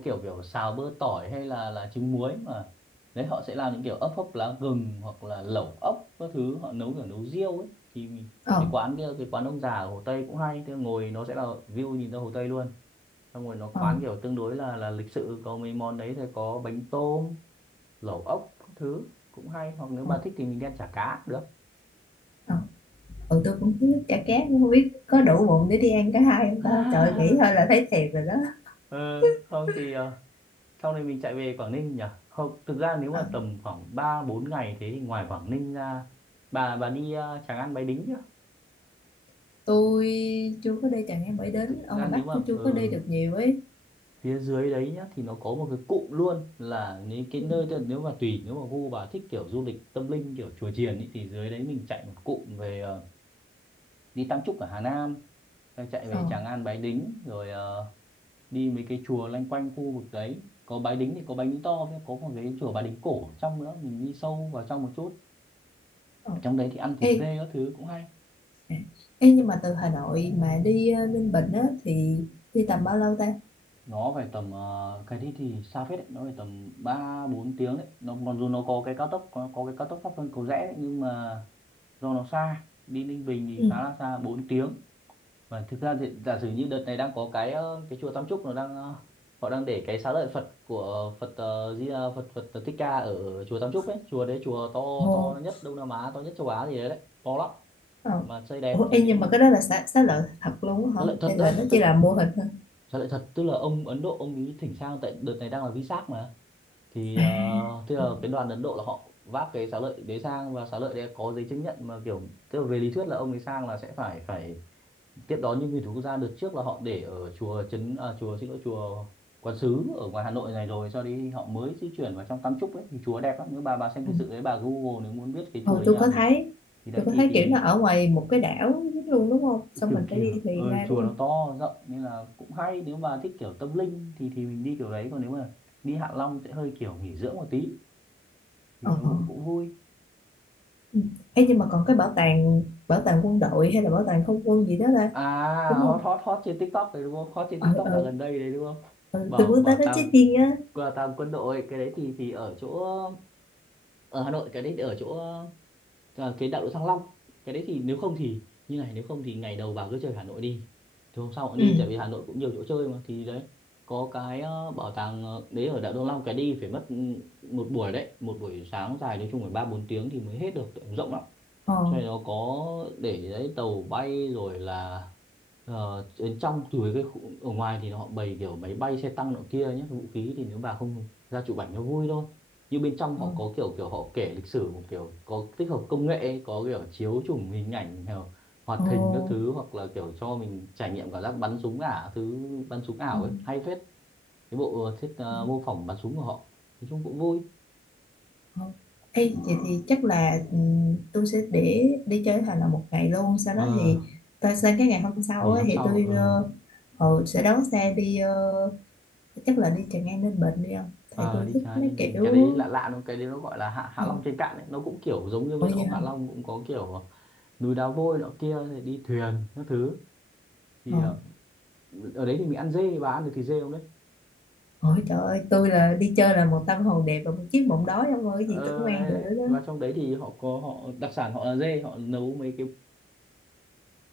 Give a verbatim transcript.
kiểu kiểu xào bơ tỏi hay là là trứng muối mà đấy, họ sẽ làm những kiểu ấp hấp lá gừng hoặc là lẩu ốc các thứ, họ nấu kiểu nấu riêu ấy. Thì cái Ờ. quán kia, cái quán ông già ở Hồ Tây cũng hay, tức là ngồi nó sẽ là view nhìn ra Hồ Tây luôn, xong rồi nó Ờ. quán kiểu tương đối là là lịch sự, có mấy món đấy thì có bánh tôm, lẩu ốc các thứ cũng hay, hoặc nếu Ờ. bà thích thì mình đi ăn chả cá được. Ờ. Ừ, tôi cũng thích chả cá, không biết có đủ bụng để đi ăn cả hai không ta, trời nghĩ thôi là thấy thèm rồi đó. Ờ, không thì ờ, sau này mình chạy về Quảng Ninh nhỉ. Không, thực ra nếu mà Ờ. tầm khoảng ba bốn ngày thế thì ngoài Quảng Ninh ra, bà bà đi uh, Tràng An Bái Đính chưa? Tôi chưa có đi Tràng An Bái Đính, Thực ở ra ngoài Bắc nếu mà tôi chưa có đi ờ, được nhiều ấy. phía dưới đấy nhá thì nó có một cái cụm luôn, là những cái nơi, tức là nếu mà tùy, nếu mà gu bà thích kiểu du lịch tâm linh kiểu chùa chiền ý, thì dưới đấy mình chạy một cụm về ờ, đi Tam Trúc ở Hà Nam, rồi chạy về Ờ. Tràng An Bái Đính, rồi ờ, đi mấy cái chùa loanh quanh khu vực đấy. Có Bái Đính thì có Bái Đính to, có một cái chùa Bái Đính cổ ở trong nữa, mình đi sâu vào trong một chút. Ờ. Ở trong đấy thì ăn thịt Ê, dê các thứ cũng hay. ê, nhưng mà từ Hà Nội mà đi ờ, Ninh Bình á thì đi tầm bao lâu ta? Nó phải tầm ờ, cái đi thì xa phết đấy, nó phải tầm ba bốn tiếng đấy. Nó mặc dù nó có cái cao tốc, có, có cái cao tốc Pháp Vân Cầu Rẽ đấy, nhưng mà do nó xa, đi Ninh Bình thì Ừ. khá là xa, bốn tiếng. Và thực ra thì giả sử như đợt này đang có cái ờ, cái chùa Tam Trúc nó đang ờ, họ đang để cái xá lợi Phật của Phật ờ, Di ờ, Phật Phật Thích Ca ở chùa Tam Trúc ấy, chùa đấy chùa to Ồ. to nhất Đông Nam Á, to nhất châu Á gì đấy đấy, to lắm Ờ. mà xây đẹp. Ủa, ê, nhưng mà cái đó là xá, xá lợi thật luôn á Xá hả? lợi thật Hay là đấy, nó chỉ tức là mô hình thôi? xá lợi thật, tức là ông Ấn Độ ông ấy thỉnh sang, tại đợt này đang là Visak mà, thì À. ờ, tức là Ừ. cái đoàn Ấn Độ là họ vác cái xá lợi đấy sang, và xá lợi đấy có giấy chứng nhận mà kiểu, tức là về lý thuyết là ông ấy sang là sẽ phải phải tiếp đón như nguyên thủ quốc gia. Đợt trước là họ để ở chùa Trấn à, chùa xin lỗi chùa Quán Sứ ở ngoài Hà Nội này rồi, sau đấy họ mới di chuyển vào trong Tam Trúc ấy, thì chùa đẹp lắm. Nếu bà bà xem Ừ. thực sự đấy, bà Google nếu muốn biết cái chùa Ồ, đấy tôi như có nào thì thấy, thì tôi đấy có thì thấy kiểu thì nó ở ngoài một cái đảo luôn đúng không? Xong kiểu mình phải kiểu đi thuyền ờ, ra chùa đúng nó không? to rộng nên là cũng hay. Nếu mà thích kiểu tâm linh thì thì mình đi kiểu đấy, còn nếu mà đi Hạ Long sẽ hơi kiểu nghỉ dưỡng một tí thì Ờ. cũng cũng vui. Ừ. Ê, nhưng mà còn cái bảo tàng bảo tàng quân đội hay là bảo tàng không quân gì đó ta, À, đúng hot không? hot hot trên TikTok đấy đúng không? Hot trên Ờ. TikTok là Ờ. gần đây đấy đúng không? Ờ, tôi Bảo muốn tới bảo đó tàng check-in á. bảo tàng quân đội, cái đấy thì thì ở chỗ ở Hà Nội, cái đấy thì ở chỗ ờ, cái đạo lộ Thăng Long. Cái đấy thì nếu không thì như này, nếu không thì ngày đầu bà cứ chơi Hà Nội đi, thì hôm sau cũng Ừ. đi, tại vì Hà Nội cũng nhiều chỗ chơi mà. Thì đấy có cái ờ, bảo tàng ờ, đấy ở đạo Thăng Long, cái đi phải mất ừ, một buổi đấy, một buổi sáng dài, nói chung phải ba bốn tiếng thì mới hết được, tại rộng lắm. Ờ. Cho nên nó có để đấy tàu bay, rồi là ờ, bên trong từ cái khu, ở ngoài thì họ bày kiểu máy bay xe tăng nọ kia nhé, vũ khí thì nếu bà không ra chụp ảnh nó vui thôi. như bên trong Ờ. họ có kiểu kiểu họ kể lịch sử một kiểu, có tích hợp công nghệ, có kiểu chiếu chủng hình ảnh hoạt hình các Ồ. thứ, hoặc là kiểu cho mình trải nghiệm cảm giác bắn súng ảo, thứ bắn súng Ừ. ảo ấy hay phết. Cái bộ thiết ờ, mô phỏng bắn súng của họ nói chung cũng vui. Ờ. Ê, vậy thì chắc là ừm, tôi sẽ để đi chơi Hà Nội một ngày luôn, sau đó thì Ờ, tôi sang cái ngày hôm sau ngày á, hôm thì sau tôi ờ, ờ, ờ, sẽ đón xe đi ờ, chắc là đi Tràng An Ninh Bình đi không? Tại ờ, tôi đi thích trái mấy Ninh Bình, cái đấy kiểu lạ lạ nó, cái đấy nó gọi là Hạ Hạ ờ, Long trên cạn ấy, nó cũng kiểu giống như ôi bên vậy ông Hạ hả? Long cũng có kiểu núi đá vôi nọ kia, thì đi thuyền các thứ. Thì Ờ. ờ, ở đấy thì mình ăn dê, bà ăn được thịt dê không đấy? Ôi trời ơi, tôi là đi chơi là một tâm hồn đẹp và một chiếc bụng đói không ơi, cái gì tôi cũng Ờ, ăn được đấy. nữa đó. Và trong đấy thì họ có họ đặc sản họ là dê, họ nấu mấy cái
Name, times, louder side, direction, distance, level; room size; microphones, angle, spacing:
voice 1, 0.0-2.7 3.1-8.3 8.7-12.7 13.3-17.4 18.0-18.5 18.8-19.1 19.4-21.5 26.6-27.4 28.9-30.2 30.8-36.0 36.5-38.3 41.7-42.9 44.2-53.0 54.1-55.2 55.8-57.9 58.5-65.2 66.4-68.1 73.9-81.4 82.0-82.6 82.9-84.8 85.5-89.0 89.4-97.6 98.2-99.3 101.0-101.8 102.9-106.3 106.9-114.6 115.2-119.1 119.4-126.2 126.9-127.6 129.9-135.5 135.8-137.8 138.8-139.7 145.1-148.9 149.2-150.1 150.8-153.2 154.1-155.5 156.2-157.1 157.5-158.4 158.7-160.6 161.2-163.5 163.9-171.3 171.9-175.1 175.7-182.3 182.7-188.3 188.7-193.8 194.5-196.4 196.8-197.5 203.6-203.9 205.4-206.4 211.2-217.0 217.6-220.0 220.9-221.2 221.9-223.9 228.5-232.7, equal, 5° right, 0.7 m, -31 dB
voice 2, 23.3-28.5 29.2-29.4 29.7-29.8 33.1-33.4 39.7-43.6 47.4-47.6 56.1-56.4 66.3-66.4 67.0-67.2 68.7-68.9 69.2-73.4 83.6-83.9 95.0-95.3 98.0-98.3 98.7-102.6 107.2-107.7 108.0-108.2 124.1-124.2 125.7-126.5 127.0-131.1 138.8-139.4 140.9-145.1 145.7-146.0 147.6-148.1 149.1-150.7 161.6-162.0 171.7-172.0 183.2-183.4 188.8-189.4 193.1-193.5 195.3-195.5 198.6-198.7 199.1-204.1 204.4-206.6 207.0-208.8 209.5-212.6 214.0-214.3 215.6-216.1 220.9-221.3 224.8-229.6, left 3 dB, 30° left, 0.3 m, -23 dB
4.7 x 2.5 x 3.4 m
head